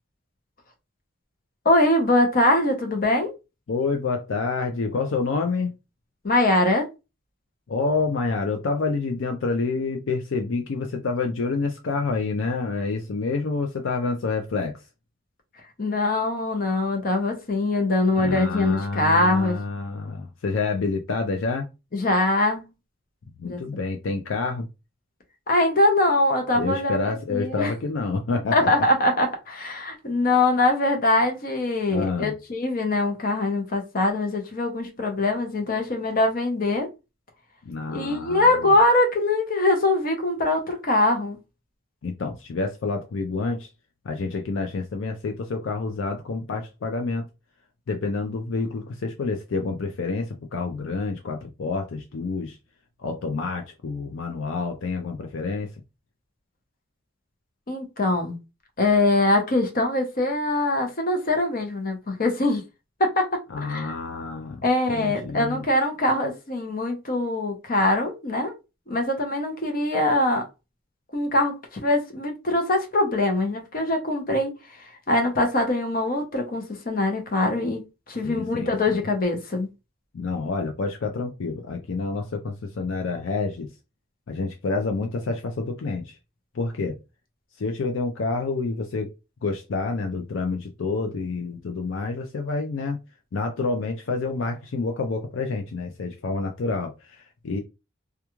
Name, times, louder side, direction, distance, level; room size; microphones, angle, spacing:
voice 1, 1.6-3.3 6.2-6.9 15.8-19.6 21.9-22.7 23.4-23.6 25.5-27.7 28.5-36.9 37.9-41.4 57.7-58.4 58.8-62.6 63.0-63.9 64.6-68.5 68.9-70.5 71.1-74.5 75.1-79.7, left 2 dB, 45° left, 0.7 m, -23 dB
voice 2, 3.7-5.7 7.7-14.8 18.2-21.7 23.4-24.7 26.5-28.7 31.9-32.3 37.6-38.6 42.0-43.7 44.0-47.3 47.9-52.6 53.0-55.7 63.5-65.6 78.2-79.0 80.1-83.7 84.3-86.2 86.5-87.0 87.6-89.1 89.4-93.0 93.3-97.6, left 3 dB, 75° left, 0.5 m, -28 dB
2.3 x 2.3 x 3.0 m
head